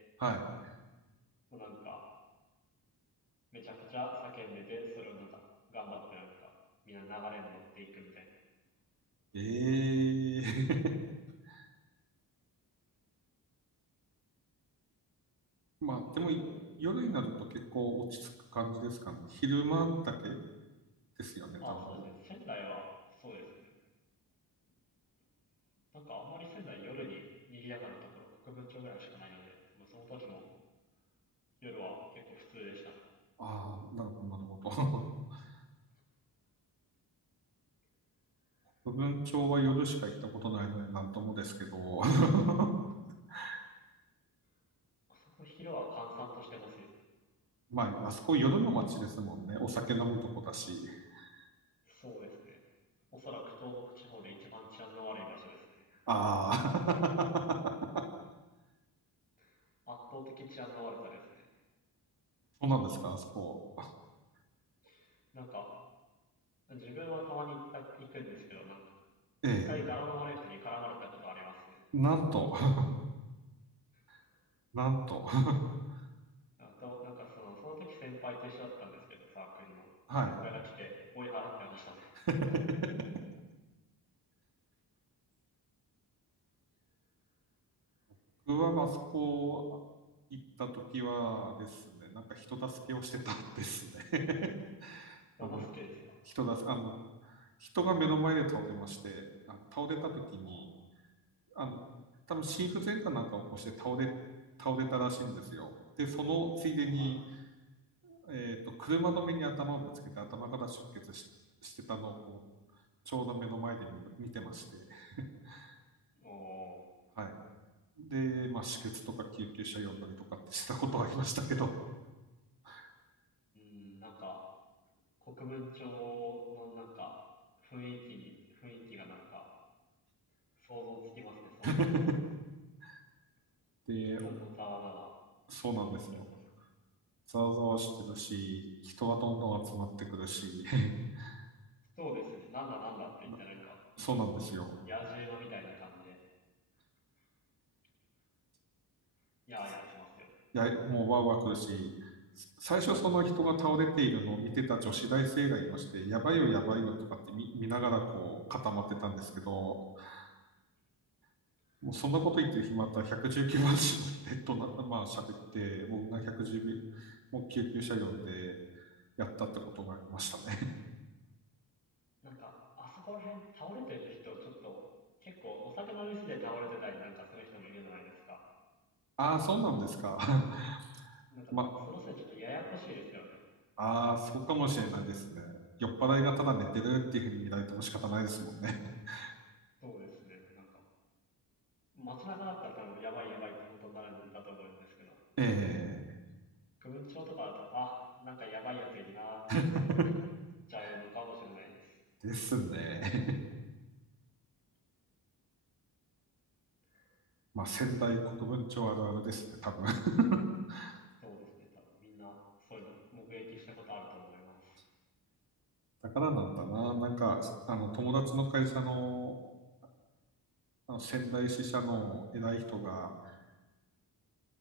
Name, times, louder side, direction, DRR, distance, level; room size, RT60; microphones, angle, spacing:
voice 1, 1.5-2.0 3.5-5.4 5.7-6.5 6.9-8.3 16.1-16.7 21.6-22.8 23.1-23.7 25.9-27.2 27.5-30.4 31.6-33.0 45.1-46.9 51.9-52.6 53.1-56.0 59.4-59.5 59.9-61.5 64.8-65.1 65.3-65.7 66.7-68.8 69.7-71.8 76.6-79.9 80.3-82.1 95.4-96.2 100.4-100.6 106.8-107.1 116.2-116.8 123.5-124.4 125.2-127.1 127.6-129.4 130.6-131.7 134.0-135.1 135.8-136.0 142.0-143.7 144.9-146.2 149.5-150.3 172.2-174.8 175.2-178.4 181.3-181.6 181.9-183.5 189.8-190.8 191.9-195.1 196.8-199.6 200.7-202.0 206.9-207.0 211.2-214.8, left 1 dB, 20° left, 0 dB, 7.7 m, -45 dB
voice 2, 9.3-10.9 11.5-11.7 15.8-16.4 16.8-17.3 17.7-20.4 21.2-22.0 33.4-35.1 35.3-35.5 38.8-42.7 43.3-43.7 47.7-51.3 56.1-58.0 62.6-63.9 69.4-69.7 71.9-72.9 74.7-75.6 80.1-80.4 82.2-82.9 88.5-89.6 90.6-94.5 94.8-95.7 96.3-96.9 97.6-100.7 101.5-101.8 102.3-104.1 104.6-105.7 106.0-107.2 108.0-109.9 110.2-110.8 111.1-111.2 111.6-112.4 113.1-115.7 117.2-117.3 118.0-120.1 120.5-121.7 122.6-122.9 131.6-132.2 132.8-133.0 133.9-134.3 135.5-136.2 137.3-141.4 143.3-143.4 144.0-144.7 150.5-152.1 152.4-156.9 157.3-160.3 161.8-165.2 165.5-168.9 169.2-170.7 179.2-181.2 181.5-181.7 183.8-188.8 189.1-189.3 195.4-196.1 199.5-200.1 200.8-200.9 202.2-203.4 207.5-210.4 210.7-211.0 216.0-219.3 220.9-223.1, right 3 dB, 60° right, 3 dB, 2.9 m, -34 dB
29.5 x 27.0 x 6.5 m, 1.1 s
wide cardioid pair, 170°, 42 cm